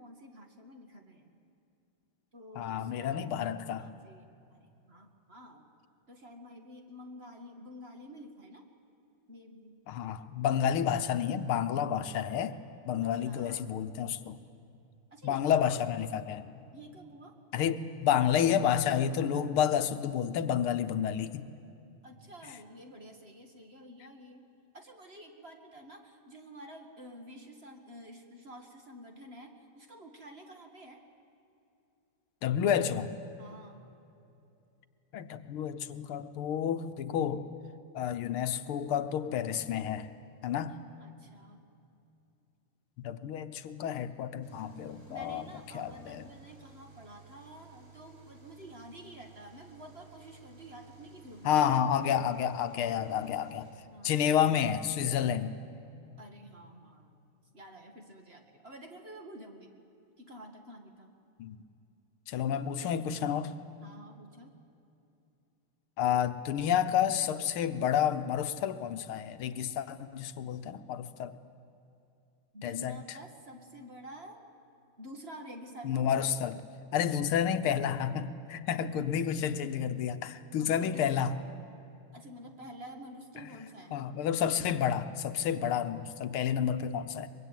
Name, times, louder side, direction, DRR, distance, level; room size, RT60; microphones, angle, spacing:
voice 1, 0.0-1.3 2.3-5.7 6.1-8.7 9.3-9.8 13.0-13.7 15.1-15.8 16.7-17.3 22.0-24.5 24.7-31.0 33.4-33.8 41.0-41.6 45.1-51.9 53.9-54.4 56.2-57.2 57.5-59.8 60.2-61.1 62.7-63.1 63.8-64.5 72.5-74.4 75.0-76.4 80.5-81.1 82.1-84.0, equal, 30° right, 3 dB, 2.0 m, -49 dB
voice 2, 2.6-3.9 9.9-12.6 12.8-14.4 15.2-16.5 17.5-21.5 32.4-33.1 35.1-37.4 37.9-40.1 40.4-40.8 43.0-45.5 45.7-46.2 51.5-53.7 54.0-55.6 61.4-61.6 62.3-63.5 66.0-71.3 72.6-73.0 75.9-76.6 76.9-81.4 83.9-87.3, left 9 dB, 80° left, 11 dB, 1.8 m, -30 dB
sound 1, 44.4-53.7, right 5 dB, 80° right, 5.5 m, -56 dB
23.5 x 22.5 x 9.2 m, 2.7 s
omnidirectional pair, 2.4 m